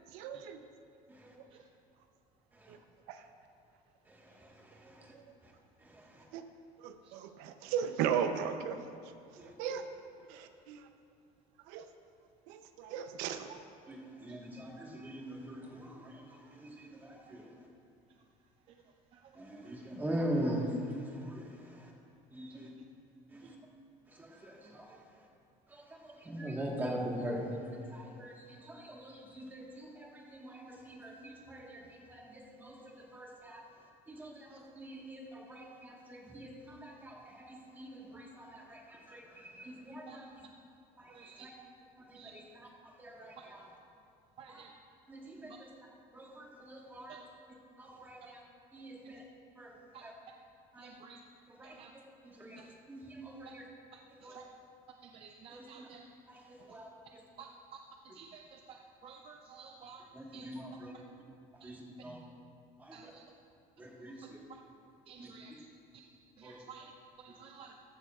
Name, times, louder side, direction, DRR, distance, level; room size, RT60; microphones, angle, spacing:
voice 1, 0.1-0.6 2.7-2.8 3.1-3.3 5.1-5.4 6.3-6.4 6.8-9.1 9.4-9.9 10.3-10.9 11.6-11.9 12.5-13.6, right 8 dB, 85° right, 8 dB, 0.7 m, -36 dB
voice 2, 4.1-5.1 5.8-6.2 9.4-9.5 13.9-17.5 19.3-21.9 22.3-22.7 23.3-23.5 24.1-24.9 25.7-33.6 34.1-40.3 41.0-41.5 42.1-42.7 43.0-43.7 44.5-44.6 45.1-45.7 46.1-47.2 47.8-48.4 48.7-49.2 49.6-49.7 50.0-50.1 50.7-51.0 51.6-51.8 52.2-53.6 54.2-54.4 55.5-55.9 56.3-57.2 60.1-60.9 61.6-62.2 62.8-63.1 63.8-64.4 65.2-65.3 66.4-66.6, equal, 10° right, -2 dB, 1.5 m, -43 dB
voice 3, 41.1-41.5 42.2-42.3 43.4-43.5 44.4-44.7 45.5-45.6 47.1-47.2 49.1-49.2 49.9-50.0 50.8-51.2 51.8-51.9 53.5-53.6 54.2-54.4 55.0-56.0 57.4-57.8 58.1-58.8 59.0-60.0 60.3-60.5 61.6-61.7 62.9-63.2 65.1-65.7 66.4-66.9 67.2-67.7, right 6 dB, 35° right, 3 dB, 0.6 m, -52 dB
14.5 x 12.5 x 2.4 m, 2.5 s
cardioid pair, 160°, 15 cm